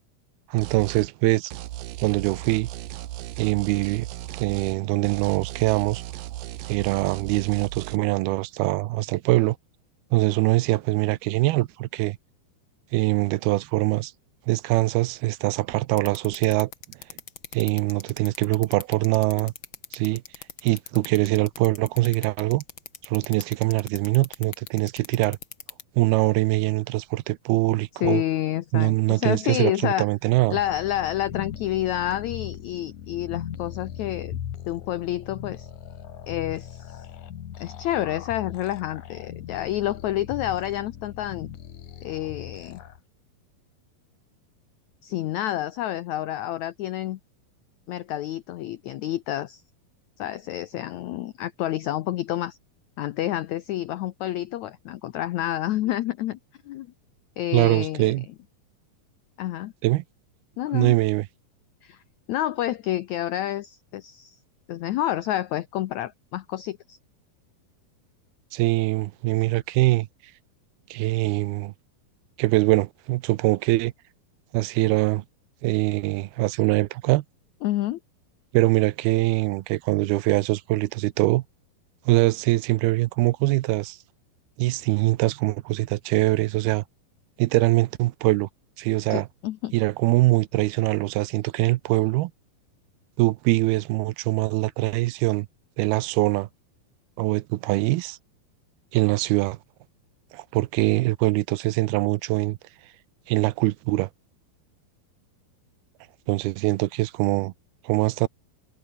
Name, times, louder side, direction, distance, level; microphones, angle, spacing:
voice 1, 0.5-1.5 2.0-2.7 3.4-4.1 4.4-6.0 6.7-9.6 10.1-12.2 12.9-14.1 14.5-16.7 17.5-19.5 19.9-20.2 20.6-22.6 23.0-25.4 26.0-28.2 28.7-30.6 57.5-58.3 59.8-60.0 60.7-61.3 68.5-70.1 70.9-71.7 72.4-73.9 74.5-75.2 75.6-77.2 78.5-81.4 82.1-84.0 84.6-86.8 87.4-88.5 88.8-89.3 89.7-92.3 93.2-95.5 95.8-96.5 97.2-98.2 98.9-99.6 100.3-102.6 103.3-104.1 106.3-107.5 107.8-108.3, right 19 dB, 90° right, 2.7 m, -23 dB
sound 1, 0.6-1.1 1.5-4.8 5.0-8.0, right 14 dB, 70° right, 2.7 m, -36 dB
sound 2, 16.0-25.8, left 7 dB, 40° left, 2.0 m, -38 dB
voice 2, 28.0-30.1 30.5-34.4 34.7-35.7 36.3-37.1 37.6-41.5 42.0-42.8 45.0-47.2 47.9-49.6 50.2-52.6 53.0-56.4 56.7-56.9 57.4-58.2 59.4-59.7 60.6-61.0 61.8-62.0 62.3-64.4 64.7-67.0 77.6-78.0 89.1-89.7, left 13 dB, 85° left, 1.6 m, -29 dB
sound 3, 30.5-43.0, left 10 dB, 60° left, 2.9 m, -39 dB
omnidirectional pair, 4.4 m